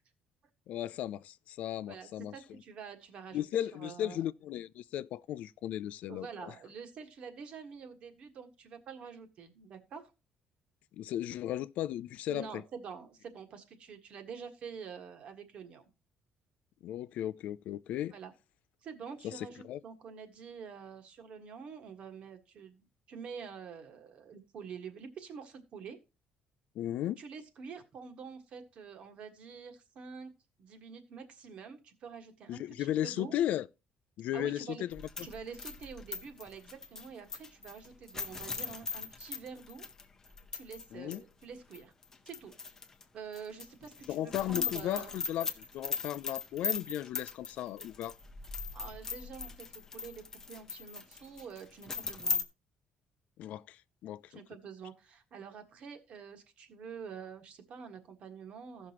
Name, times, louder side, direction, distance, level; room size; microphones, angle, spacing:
voice 1, 0.7-2.3 3.3-6.5 10.9-12.6 16.8-18.1 19.2-19.8 26.8-27.2 32.5-33.7 34.2-35.3 40.9-41.2 44.1-48.2 53.4-54.2, left 12 dB, 60° left, 0.4 m, -36 dB
voice 2, 1.9-3.4 3.7-4.3 6.1-10.1 12.3-15.9 18.1-18.3 18.8-26.0 27.2-30.3 30.6-33.4 34.3-34.8 35.2-39.8 40.5-41.9 42.2-42.6 43.1-45.1 48.7-52.4 54.3-58.9, right 6 dB, 45° right, 1.5 m, -47 dB
sound 1, 34.9-40.9 41.1-41.2 41.7-43.0 43.3-52.4, left 5 dB, 20° left, 0.8 m, -39 dB
16.0 x 6.1 x 2.9 m
cardioid pair, 175°, 3 cm